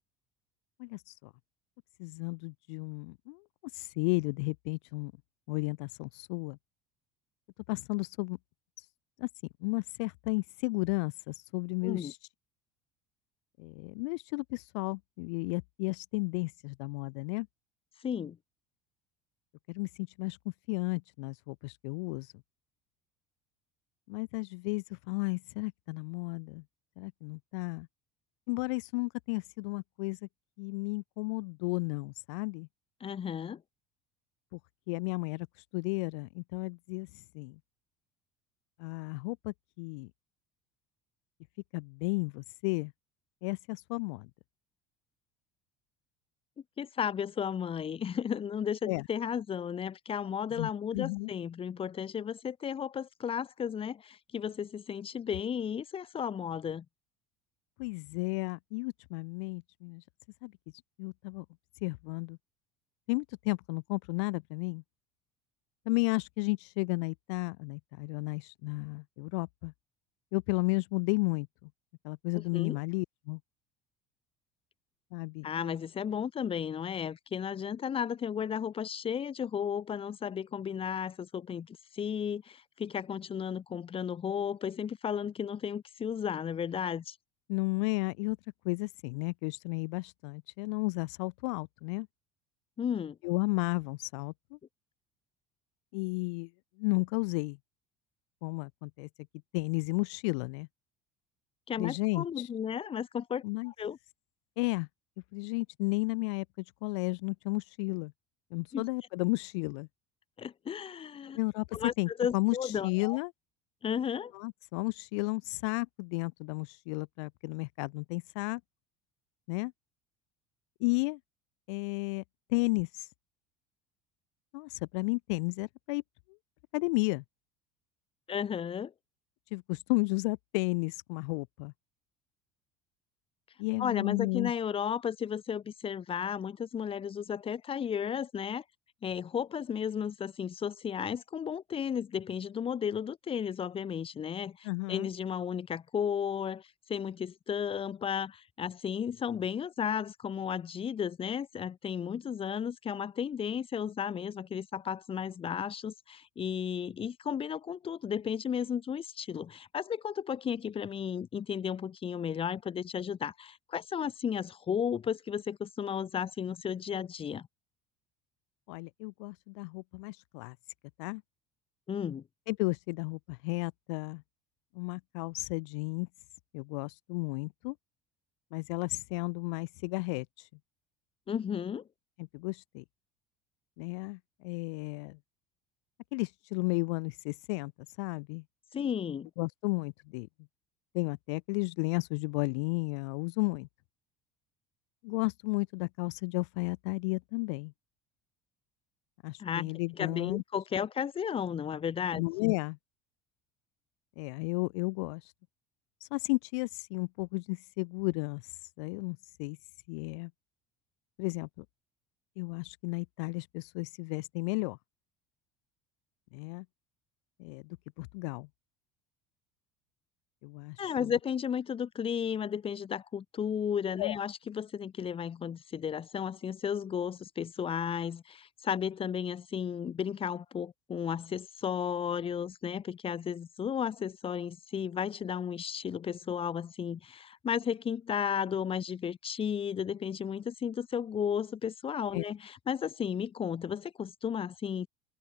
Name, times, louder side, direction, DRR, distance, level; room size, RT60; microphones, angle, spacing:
voice 1, 0.8-1.3 2.0-3.4 3.7-5.1 5.5-6.6 7.7-8.4 9.2-9.3 9.6-12.2 13.6-17.5 19.7-20.4 20.7-22.3 24.1-26.6 27.0-27.9 28.5-30.2 30.6-32.7 34.5-34.6 34.9-35.5 35.7-37.1 37.3-37.6 38.8-40.1 41.7-42.9 43.4-44.3 48.9-49.1 50.6-51.3 57.8-60.0 60.4-60.5 61.0-61.5 61.8-62.4 63.1-64.8 65.9-69.7 70.3-71.7 72.0-73.4 75.1-75.7 87.5-88.4 88.6-92.1 93.2-94.6 95.9-96.5 96.8-97.6 98.4-99.1 99.5-100.7 101.8-102.5 103.4-103.7 104.6-104.9 105.3-108.1 108.5-109.9 111.4-113.3 114.3-118.6 119.5-119.7 120.8-121.2 121.7-122.2 122.5-123.1 124.5-126.0 126.7-127.2 129.5-131.7 133.6-134.5 144.6-145.1 168.7-170.6 171.0-171.2 172.5-174.2 174.7-176.1 176.5-177.8 178.5-180.5 182.2-182.8 183.8-185.2 186.1-187.7 188.0-188.4 189.4-190.3 190.9-193.7 195.0-197.7 199.2-200.4 202.2-202.8 204.2-205.3 206.0-208.4 208.8-209.6 209.9-210.3 211.2-211.6 212.4-214.8 216.3-216.7 217.4-218.5 220.4-221.1 224.0-224.2 242.1-242.3, left 30 dB, 75° left, 5.4 m, -33 dB
voice 2, 18.0-18.4 33.0-33.6 46.8-56.8 72.5-72.8 75.4-87.1 92.8-93.2 101.7-103.4 103.8-104.0 108.7-108.9 110.4-111.4 111.7-111.9 112.2-113.2 113.8-114.3 128.3-128.9 133.8-138.6 139.0-146.6 146.9-167.5 171.9-172.2 181.3-181.8 188.7-189.3 199.4-202.2 220.8-244.9, left 8 dB, 40° left, 6.5 m, -34 dB
open air
hypercardioid pair, 85°, 15 cm